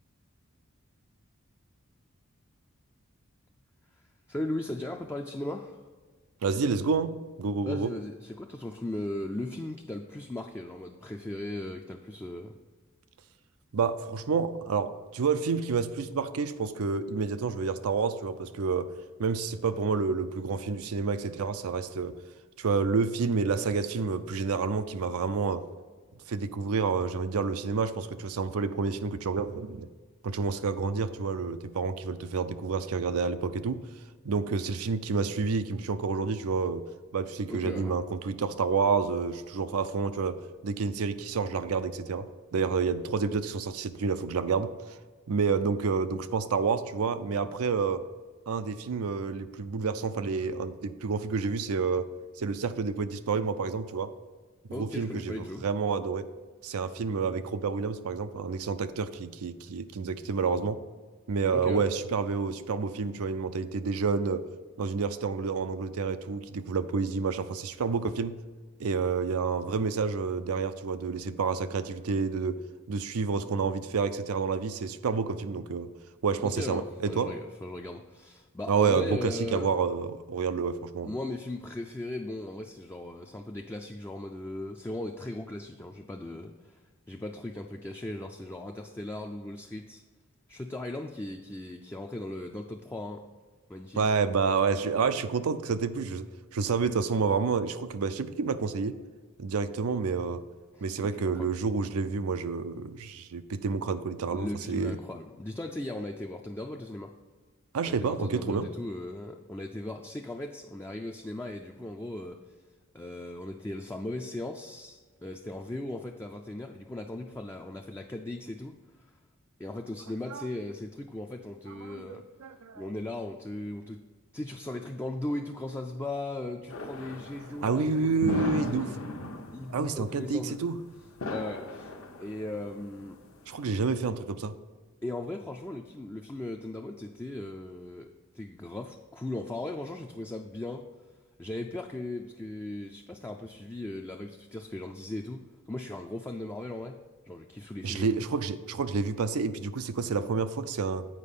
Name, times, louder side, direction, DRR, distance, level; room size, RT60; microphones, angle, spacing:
voice 1, 4.3-5.8 7.7-12.6 37.5-37.9 54.7-55.7 61.5-61.8 76.4-79.7 80.5-80.6 81.0-86.8 87.1-90.0 90.5-93.2 93.7-94.1 100.7-101.5 104.3-107.1 107.8-112.4 112.9-118.8 119.6-122.2 122.7-124.0 124.3-128.8 129.5-130.6 131.3-131.9 132.2-133.2 135.0-138.1 138.3-140.9 141.4-148.2, left 1 dB, 10° left, 3 dB, 0.3 m, -38 dB
voice 2, 6.4-7.9 13.7-18.9 19.2-22.2 22.6-25.6 26.3-29.9 30.2-33.8 34.2-36.8 37.1-40.4 40.6-42.3 42.5-44.7 45.3-48.0 48.5-52.1 52.4-54.1 54.7-56.3 56.6-60.8 61.3-64.4 64.8-68.3 68.8-72.6 72.9-75.9 76.2-77.3 78.7-81.1 94.0-96.3 96.5-99.0 99.4-100.4 100.8-105.0 107.7-108.7 120.3-120.4 121.8-122.9 127.6-129.0 129.7-130.8 133.5-134.6 147.8-151.1, right 5 dB, 90° right, 11 dB, 0.5 m, -29 dB
sound 1, 126.7-133.7, left 1 dB, 65° left, 0.9 m, -38 dB
8.3 x 4.8 x 5.4 m, 1.4 s
head